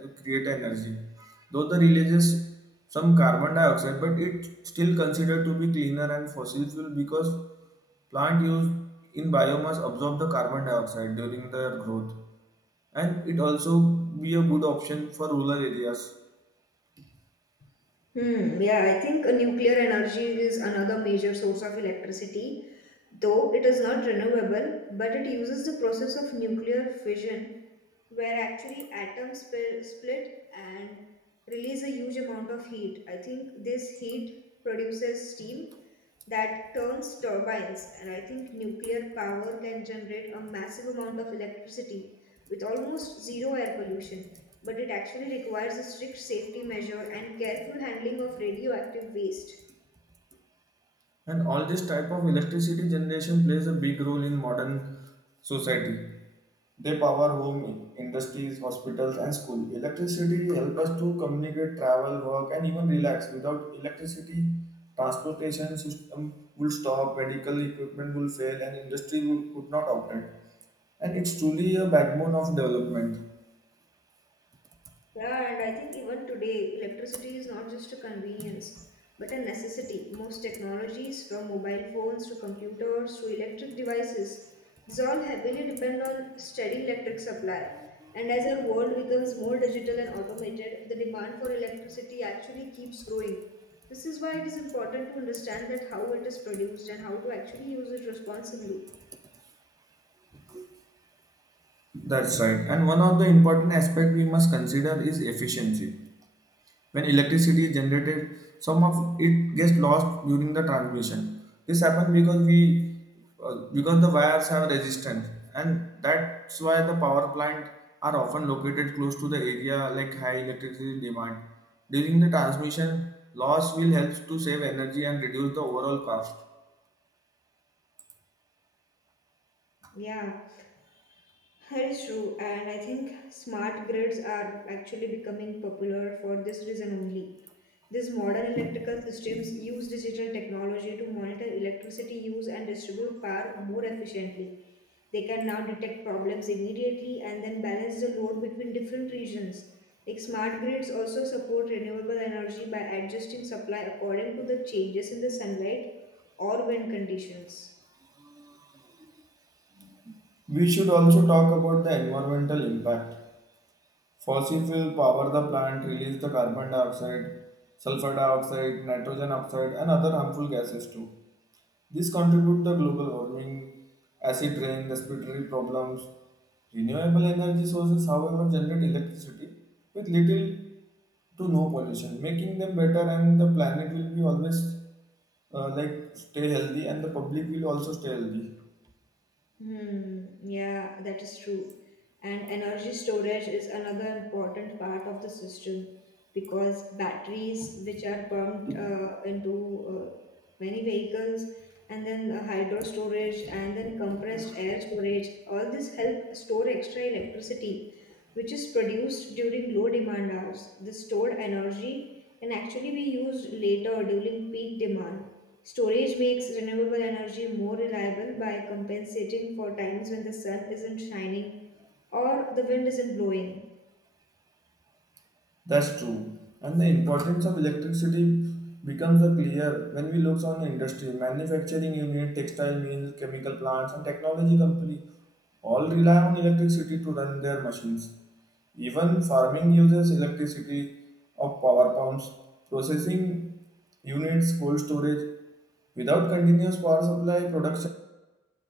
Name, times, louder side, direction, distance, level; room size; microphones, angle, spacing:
voice 1, 0.0-2.6 2.9-7.5 8.1-8.9 9.1-12.2 12.9-16.1 51.3-55.1 55.4-56.2 56.8-64.7 65.0-70.3 71.0-73.3 78.4-78.5 100.5-100.7 101.9-106.1 106.9-113.0 113.4-117.7 118.0-121.5 121.9-126.3 138.6-138.8 139.3-139.4 158.4-158.5 159.8-159.9 160.5-163.2 164.3-167.4 167.8-171.1 171.9-173.8 174.2-176.1 176.7-179.5 179.9-180.7 181.4-184.8 185.5-188.6 197.6-197.7 198.7-198.8 204.3-204.4 225.7-235.0 235.6-238.1 238.8-241.0 241.4-242.4 242.7-243.5 244.0-245.3 246.0-247.9, right 1 dB, 20° right, 0.5 m, -25 dB
voice 2, 18.1-22.5 23.1-27.5 28.1-30.2 30.5-31.0 31.5-34.2 34.6-35.7 36.3-42.0 42.5-44.2 44.6-49.6 75.1-78.7 79.2-84.4 84.9-87.7 88.1-93.4 93.9-98.8 129.9-130.4 131.6-137.3 137.9-144.5 145.1-149.6 150.1-155.8 156.4-157.7 189.6-191.7 192.2-195.9 196.3-200.1 200.6-201.4 201.9-207.8 208.3-212.0 212.4-215.3 215.7-221.5 222.1-223.6, left 1 dB, 45° left, 0.8 m, -31 dB
9.4 x 8.3 x 2.4 m
head